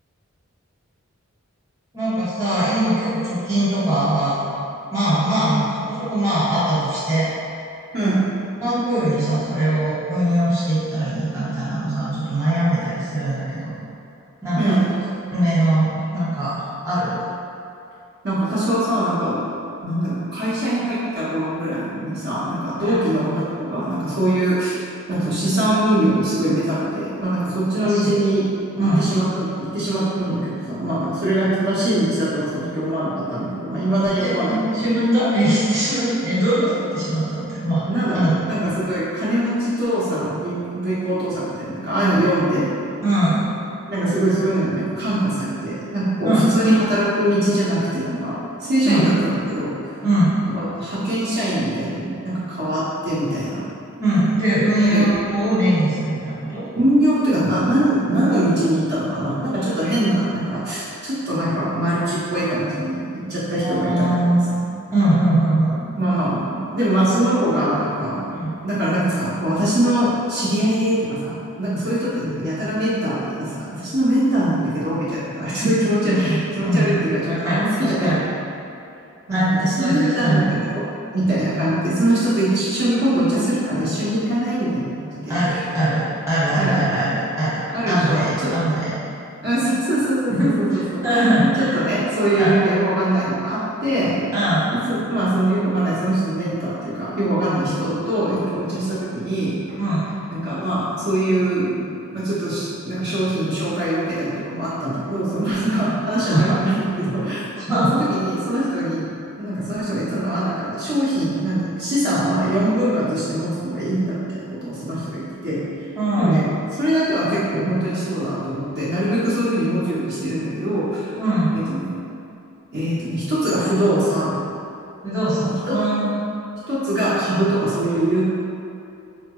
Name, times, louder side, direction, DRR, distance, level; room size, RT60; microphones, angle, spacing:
voice 1, 1.9-4.4 4.9-7.3 8.6-13.7 14.4-14.7 15.3-17.2 22.8-22.9 27.8-28.2 28.7-29.1 34.2-37.9 38.1-38.3 43.0-43.4 46.2-46.5 48.8-49.1 50.0-50.3 54.0-56.6 63.6-64.4 64.9-65.8 68.3-68.5 75.6-75.7 76.0-78.2 79.3-80.6 85.3-87.6 87.9-88.9 90.3-91.7 92.4-92.5 94.3-94.7 99.7-100.0 106.3-106.6 107.5-107.9 115.9-116.4 121.2-121.5 125.0-126.2, right 1 dB, 15° right, -11 dB, 0.9 m, -21 dB
voice 2, 14.6-14.9 18.2-19.4 19.8-24.8 25.1-28.4 28.8-34.9 37.9-42.7 43.9-49.9 50.5-53.6 54.9-55.0 56.7-64.2 64.6-64.7 66.0-68.2 68.6-78.2 79.3-80.4 80.7-85.6 86.5-86.8 87.7-88.5 89.4-91.2 91.6-94.1 94.7-99.5 100.3-101.8 102.1-107.4 107.9-109.1 109.4-115.6 116.2-116.5 116.8-121.2 121.5-122.0 122.7-124.4 125.4-125.8 126.7-128.2, right 1 dB, 45° right, -10 dB, 0.7 m, -22 dB
4.5 x 2.3 x 2.9 m, 2.7 s
head